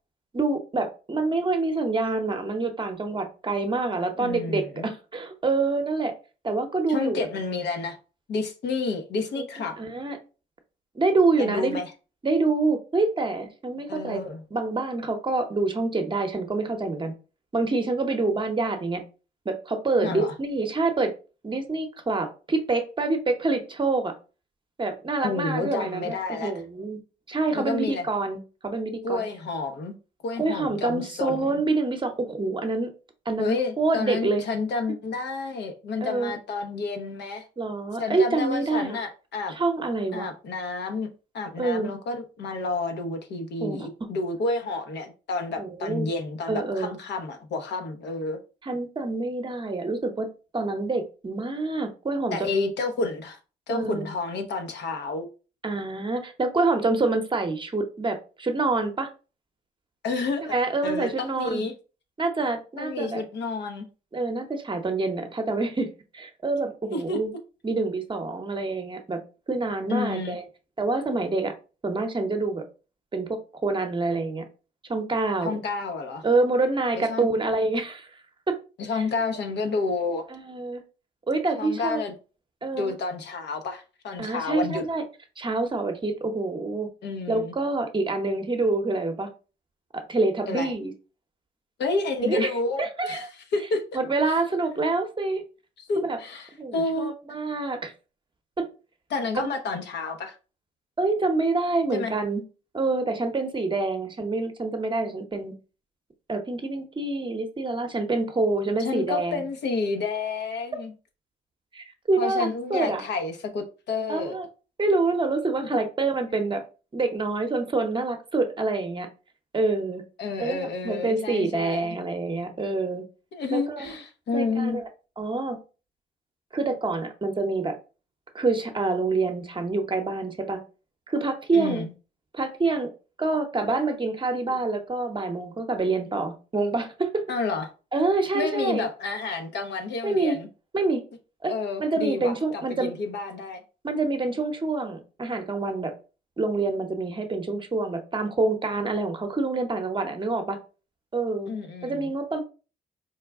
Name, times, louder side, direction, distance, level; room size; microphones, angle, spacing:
voice 1, 0.3-6.1 6.4-7.2 9.4-10.2 10.9-11.8 12.2-14.2 14.5-17.1 17.5-19.0 19.4-21.1 21.4-24.1 24.8-27.0 27.3-29.2 30.4-32.9 33.3-34.4 36.0-36.3 37.6-39.0 39.5-40.3 41.6-41.9 43.6-43.9 45.6-46.1 46.5-47.0 48.6-50.3 50.5-52.5 53.7-54.1 55.6-59.1 60.5-61.6 62.2-63.2 64.1-67.3 67.6-69.2 69.5-70.4 70.8-71.5 71.8-72.6 73.1-74.5 74.9-75.5 76.2-78.1 78.5-78.6 79.0-79.1 80.3-80.8 81.3-82.0 82.6-82.9 84.2-85.0 85.4-86.9 87.3-89.3 89.9-90.9 92.2-92.5 92.8-93.2 93.9-95.4 96.0-96.2 96.6-97.9 98.6-98.7 99.4-99.5 101.0-102.4 102.7-105.5 106.3-109.4 111.7-113.0 114.1-114.5 114.8-116.6 116.9-119.1 119.5-120.0 120.4-123.0 123.5-123.9 124.3-124.9 125.2-125.6 126.5-127.8 128.3-130.6 131.1-131.8 132.3-132.9 133.2-137.2 137.9-138.9 140.0-140.4 140.7-141.0 141.4-141.5 141.8-142.9 143.8-145.9 146.4-150.6 151.1-151.5 151.8-152.4, right 3 dB, 25° right, 0.8 m, -26 dB
voice 2, 4.2-4.9 6.9-8.0 8.3-9.8 11.4-11.9 13.9-14.4 20.0-20.3 25.2-26.5 27.5-28.1 29.0-30.0 30.2-31.6 33.4-37.4 38.0-39.5 40.1-41.1 41.3-48.4 52.3-53.4 53.7-55.3 60.0-60.5 60.8-61.7 62.8-63.9 66.9-67.2 69.9-70.4 75.4-76.2 76.9-77.3 78.8-80.3 81.6-82.1 82.7-84.8 87.0-87.5 90.5-90.7 91.8-93.8 94.3-94.4 95.8-97.1 99.1-100.4 101.9-102.1 108.8-110.9 112.2-114.3 120.2-121.9 123.3-124.8 131.5-131.9 137.3-137.7 138.3-140.5 141.5-143.6 151.5-152.0, left 3 dB, 70° left, 0.9 m, -30 dB
4.7 x 2.2 x 3.4 m
cardioid pair, 80°, 19 cm